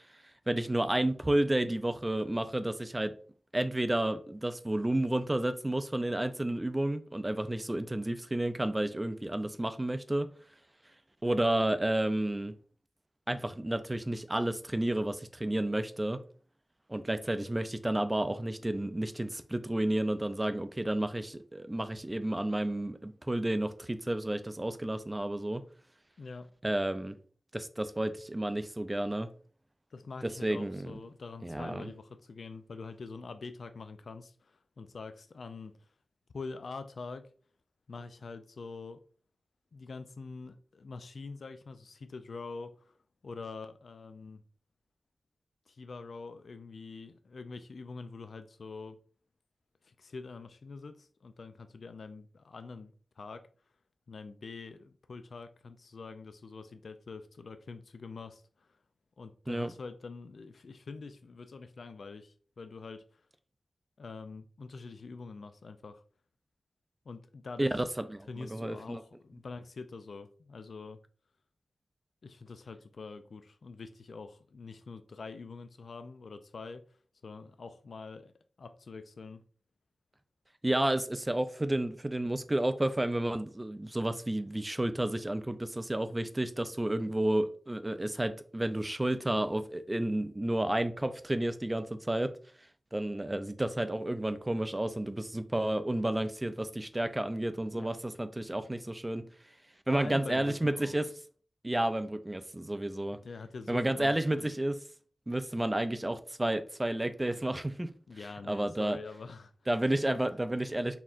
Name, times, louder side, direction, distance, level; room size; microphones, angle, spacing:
voice 1, 0.5-3.1 3.5-10.3 11.2-12.5 13.3-16.2 16.9-25.6 26.6-27.2 27.5-29.3 30.2-31.0 31.4-31.9 59.5-59.7 67.6-69.0 80.6-92.3 92.9-99.2 99.9-101.1 101.6-103.2 103.7-104.8 105.3-107.9 108.5-109.0 109.7-111.0, right 1 dB, 20° right, 0.3 m, -31 dB
voice 2, 26.2-26.5 29.9-35.8 36.3-37.3 37.9-39.0 39.7-43.0 43.2-44.4 45.7-49.0 49.8-53.4 54.1-58.4 59.2-63.0 64.0-66.0 67.1-67.7 68.3-71.0 72.2-76.8 77.2-78.3 78.6-79.4 97.7-97.9 99.9-101.0 103.1-104.5 108.1-109.5, left 4 dB, 75° left, 0.3 m, -45 dB
4.3 x 3.5 x 2.4 m
wide cardioid pair, 90°, 0 cm